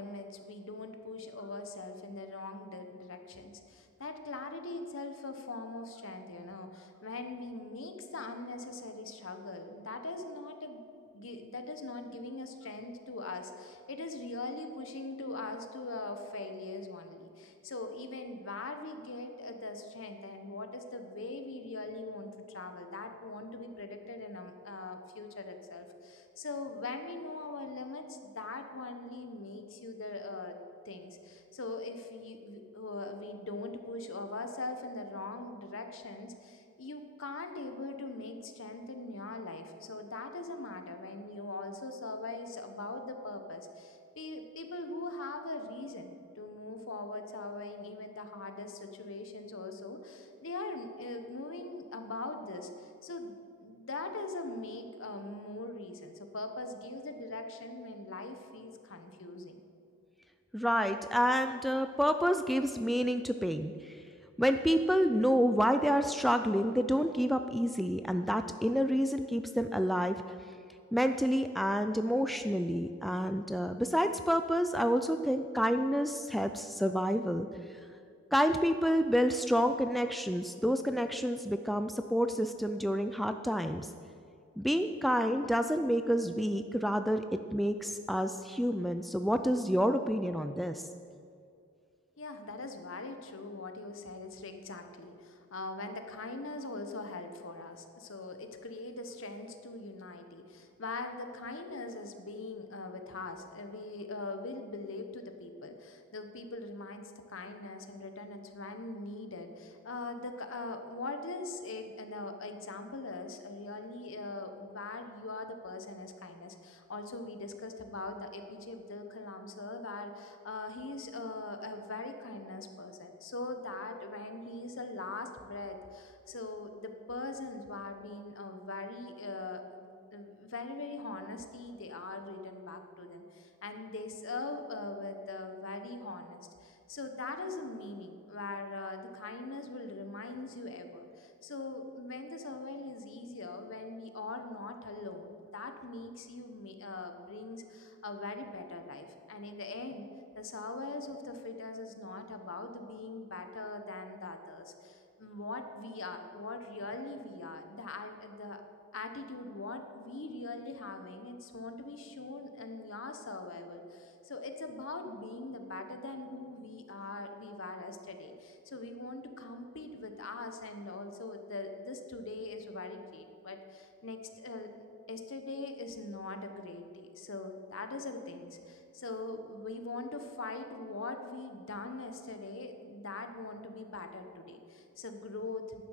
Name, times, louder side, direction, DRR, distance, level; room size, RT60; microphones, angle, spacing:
voice 1, 0.0-10.8 11.1-30.6 30.8-59.6 92.2-150.1 150.3-158.6 158.9-174.7 175.1-185.8, left 3 dB, 65° left, 7 dB, 1.1 m, -42 dB
voice 2, 60.5-63.9 64.4-70.2 70.9-77.5 78.3-83.9 84.6-90.8, equal, ahead, 7 dB, 0.3 m, -29 dB
11.0 x 9.4 x 6.5 m, 2.4 s
head